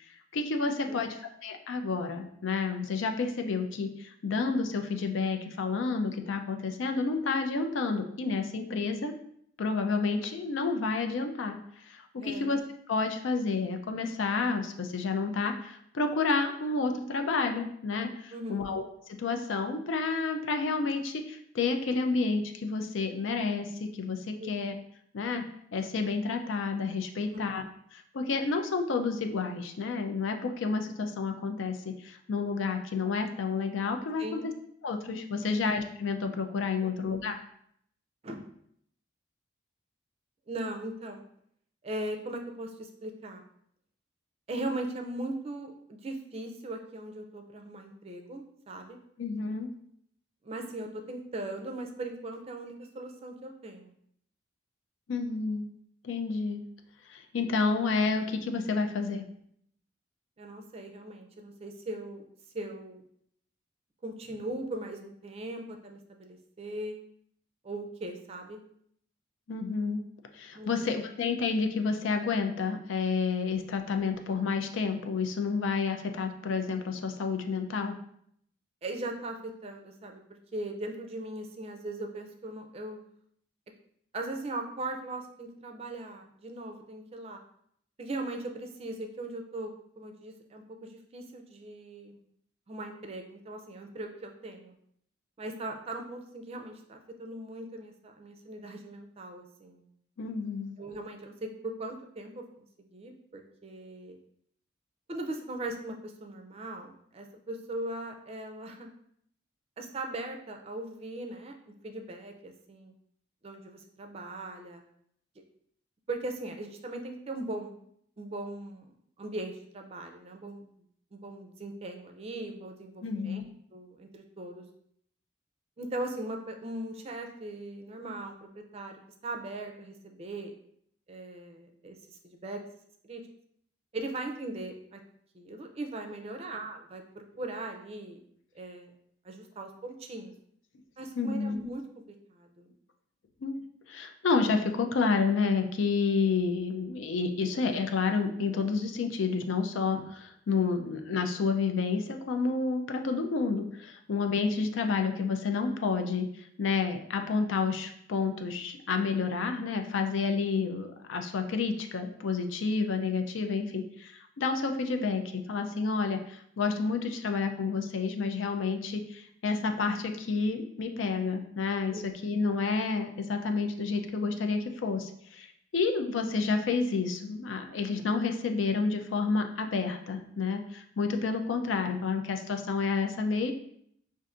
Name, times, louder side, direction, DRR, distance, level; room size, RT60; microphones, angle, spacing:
voice 1, 0.3-9.1 9.6-12.6 12.9-18.9 19.2-24.8 25.1-25.4 25.7-27.6 27.9-34.5 34.8-37.4 49.2-49.7 55.1-55.7 56.0-56.6 57.1-59.3 69.5-70.0 70.3-78.0 100.2-100.7 123.0-123.4 141.2-141.6 143.4-143.6 143.9-156.3 156.6-183.5, left 4 dB, 80° left, 6 dB, 0.4 m, -30 dB
voice 2, 18.3-18.7 24.4-24.5 27.2-27.5 34.2-34.5 35.4-35.5 37.0-37.2 38.2-38.5 40.5-41.2 41.8-43.4 44.5-49.0 50.4-53.9 60.4-62.3 62.5-63.0 64.0-67.0 67.6-68.6 70.5-70.8 78.8-83.0 84.1-87.4 88.0-92.2 92.7-94.7 95.4-99.9 100.8-102.4 102.9-104.2 105.1-108.9 109.8-112.9 113.4-114.8 116.1-117.8 118.2-120.6 121.1-123.4 123.7-124.6 125.8-130.5 131.1-132.6 133.0-133.2 133.9-135.0 135.3-138.2 138.5-138.9 139.2-140.3 141.0-141.8 142.3-142.7 171.9-172.2, right 2 dB, 30° right, 4 dB, 0.4 m, -39 dB
5.3 x 2.5 x 2.5 m, 0.68 s
head